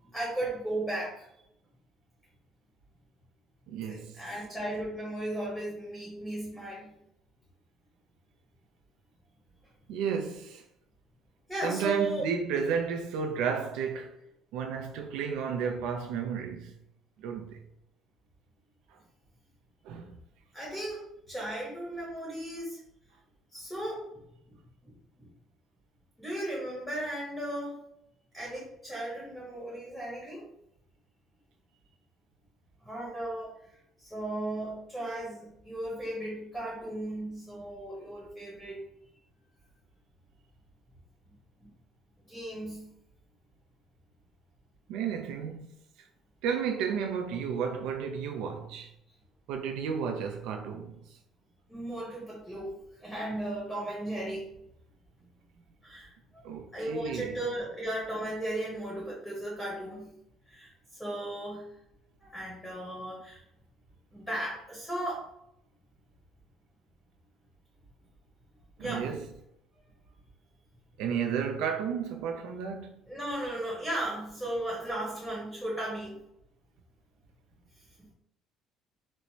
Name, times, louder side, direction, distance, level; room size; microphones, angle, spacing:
voice 1, 0.1-1.3 3.9-6.9 11.5-12.3 20.5-22.8 23.5-24.2 24.8-25.3 26.2-27.8 28.3-30.4 32.8-33.7 34.0-38.8 42.3-42.9 51.7-54.6 55.8-56.4 56.7-60.1 60.5-61.7 62.2-63.4 64.1-65.3 68.8-69.2 73.1-76.2 78.0-78.1, right 1 dB, ahead, 0.8 m, -36 dB
voice 2, 3.7-4.1 9.9-10.6 11.6-14.1 14.5-16.7 17.2-17.6 19.9-20.1 44.9-45.7 46.4-48.9 49.5-50.9 56.4-57.3 68.8-69.2 71.0-72.9, right 6 dB, 80° right, 0.4 m, -32 dB
4.5 x 2.0 x 2.7 m
cardioid pair, 175°, 0 cm